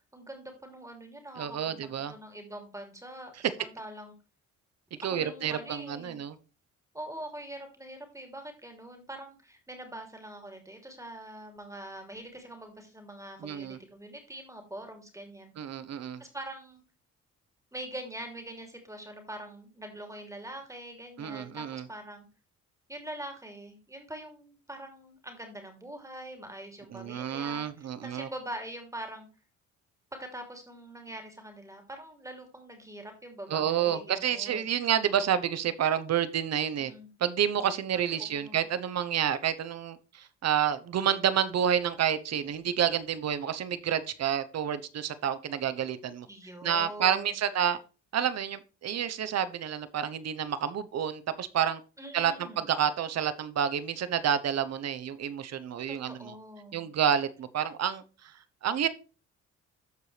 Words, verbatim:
Ang ganda pa nung ano niya, Oo, 'di nakakapunta pa ba? siya ng ibang bansa, samantalang Ikaw ako hirap na nung hirap ano, kang ano, eh, eh 'no? oo, ako hirap na hirap, eh, bakit gano'n? Parang may nabasa lang ako nito, ito sa mga mahilig kasi akong magbasa sa mga Mm. community-community, mga forums, ganyan. Mm, mm. Ta's parang may ganyan, may ganyang sitwasyon na parang nagloko yung lalaki, Mm, ganyan. Tapos mm. parang yung lalaki, yun pa yung parang ang ganda ng buhay, maayos yung pamilya, Hmm, ta's yung mm. babae yung parang pagkatapos nung nangyari sa kanila, parang lalo pang naghirap yung babae, Oo, kasi si gano'n. yun nga 'di ba sabi ko sa'yo parang burden na yun, eh. Mm. 'Pag 'di mo kasi ni-release yun Totoo. kahit anong mangya kahit anong, ah, gumanda man buhay ng kahit sino, hindi gaganda yung buhay mo kasi may grudge ka towards dun sa taong kinagagalitan mo. Na parang Iyon. minsan, ah, alam mo yun, yung yun yung sinasabi nila na parang hindi na maka-move on tapos parang sa lahat ng Mm. pagkakataon, sa lahat ng bagay minsan nadadala mo na, eh, yung emosyon mo o yung ano mo, Totoo. yung galit mo. Parang ang ang hi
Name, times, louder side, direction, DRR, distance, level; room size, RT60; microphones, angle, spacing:
voice 1, 0.1-1.8 2.1-4.1 5.0-6.2 6.9-15.5 16.2-16.8 17.7-22.3 22.9-29.3 30.1-34.9 36.8-37.1 38.2-38.6 46.3-47.4 52.0-52.6 55.9-56.8, right 1 dB, 10° right, 4 dB, 2.9 m, -43 dB
voice 2, 1.4-2.1 5.0-6.4 13.4-13.8 15.6-16.2 21.2-21.9 26.9-28.3 33.5-36.9 37.2-46.3 46.6-47.8 48.1-51.8 52.1-56.3 56.7-58.3 58.6-58.9, right 9 dB, 60° right, 14 dB, 1.0 m, -29 dB
13.5 x 4.7 x 3.3 m, 0.33 s
cardioid pair, 90°, 30 cm